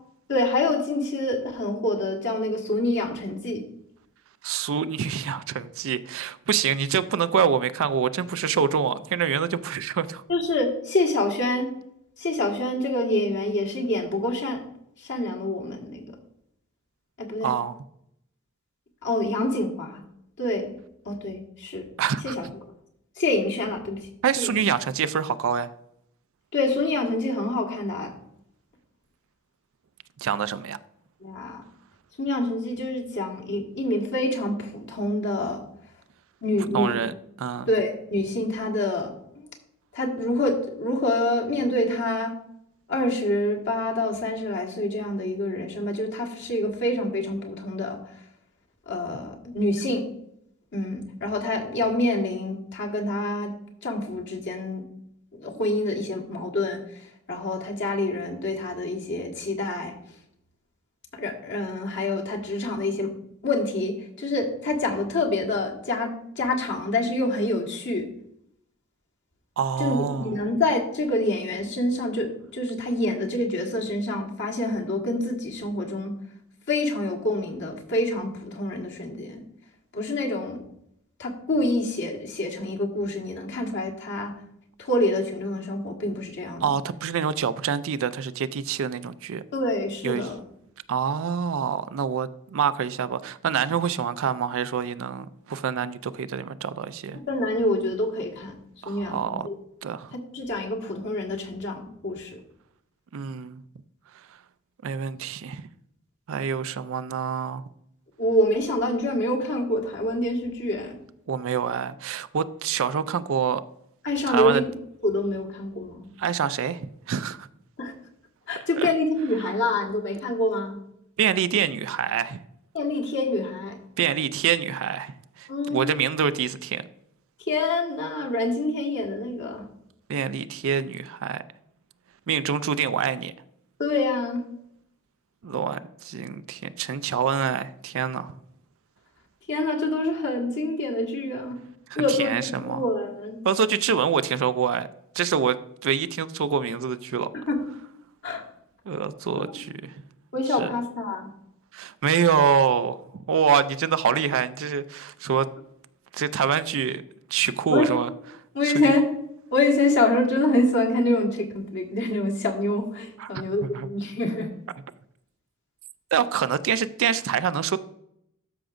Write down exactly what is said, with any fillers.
对，还有近期很火的叫那个《俗女养成记》。《俗女养成记》不行，你这不能怪我没看过，我真不是受众啊，听着名字就不是受众。就是谢小轩，谢小轩这个演员也是演不够善善良的我们那个，哎不对，啊。哦杨锦华，对，哦对是谢小轩，谢盈萱了，对不起，哎，《俗女谢盈萱。养成记》分儿好高哎，对，《俗女养成记》很好看的啊。讲的什么呀？呀，《俗女养成记》就是讲一一名非常普通的女普通女，人，嗯，对女性她的她如何如何面对她二十八到三十来岁这样的一个人生吧，就是她是一个非常非常普通的呃女性，嗯，然后她要面临她跟她丈夫之间婚姻的一些矛盾，然后她家里人对她的一些期待。人嗯，还有他职场的一些问题，就是他讲的特别的家家常，但是又很有趣。就是你你哦，能在这个演员身上就，就是他演的这个角色身上，发现很多跟自己生活中非常有共鸣的、非常普通人的瞬间，不是那种他故意写写成一个故事，你能看出来他脱离了群众的生活，并不是这样的。哦，他不是那种脚不沾地的，他是接地气的那种剧。对，是有一，的。哦，那我 mark 一下吧。那男生会喜欢看吗？还是说也能不分男女都可以在里面找到一些？分男女我觉得都可以看《俗女养成记》，好的，它是讲一个普通人的成长故事。嗯，没问题。还有什么呢？我我没想到你居然没有看过台湾电视剧，哎，我没有哎，我小时候看过《爱上台湾的。琉璃金我都没有看过吗？爱上谁？就便利贴女孩啦，你都没看过吗？便利店女孩，便利贴女孩，便利贴女孩，我这嗯，名字都是第一次听。天呐，阮经天演的那个，便利贴女孩，命中注定我爱你。对呀、阮经天、陈乔恩，哎，天呐，天呐，这都是很经典的剧啊，很甜恶作剧之是吗？吻，恶作剧之吻我听说过，哎，这是我唯一听说过名字的剧了。恶作剧微笑 是 pasta，没有，哇，你真的好厉害！你这是说这台湾剧曲库是吗？我以数据前我以前小时候真的很喜欢看那种 chicken flick，那种小妞小妞的电视剧。那可能电视电视台上能收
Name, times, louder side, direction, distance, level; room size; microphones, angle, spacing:
voice 1, 0.3-3.6 10.3-11.7 12.2-14.6 15.0-16.2 17.2-17.5 19.0-20.0 20.4-20.8 21.0-21.9 22.2-22.5 23.2-24.0 24.4-24.5 26.5-28.1 31.2-31.6 32.2-35.6 36.4-37.0 37.7-39.5 39.9-42.3 42.9-48.0 48.9-50.1 50.7-53.5 53.8-54.8 55.3-56.8 57.3-59.9 61.1-63.1 63.4-68.1 69.8-76.1 76.7-79.4 79.9-80.6 81.2-84.3 84.8-86.6 89.5-90.4 97.1-98.5 98.8-99.6 100.1-102.3 108.2-110.9 114.0-114.6 115.0-116.1 117.8-117.9 118.5-120.8 122.7-123.8 125.5-125.9 127.5-129.6 133.8-134.4 139.5-141.6 141.9-143.4 147.3-147.6 148.2-148.4 150.3-151.3 157.7-158.0 158.5-159.1 159.5-164.5, left 2 dB, 55° left, 1.6 m, -26 dB
voice 2, 4.4-10.2 17.4-17.8 22.0-22.3 24.2-25.7 30.2-30.8 36.7-37.1 37.4-37.7 69.6-70.4 86.6-89.4 90.0-90.3 90.9-97.2 98.8-99.5 99.8-100.1 103.1-103.6 104.8-105.6 106.3-107.6 111.3-113.6 114.3-114.6 116.2-117.5 118.8-118.9 121.2-122.4 124.0-126.8 130.1-131.4 132.3-133.3 135.4-138.3 141.9-142.8 143.4-144.9 145.2-147.3 148.9-149.9 150.6-150.7 151.7-155.5 156.1-157.0 157.3-158.1 158.6-158.9 163.2-163.3 163.6-163.9 166.1-167.8, right 7 dB, 65° right, 0.4 m, -26 dB
12.5 x 5.9 x 2.5 m
head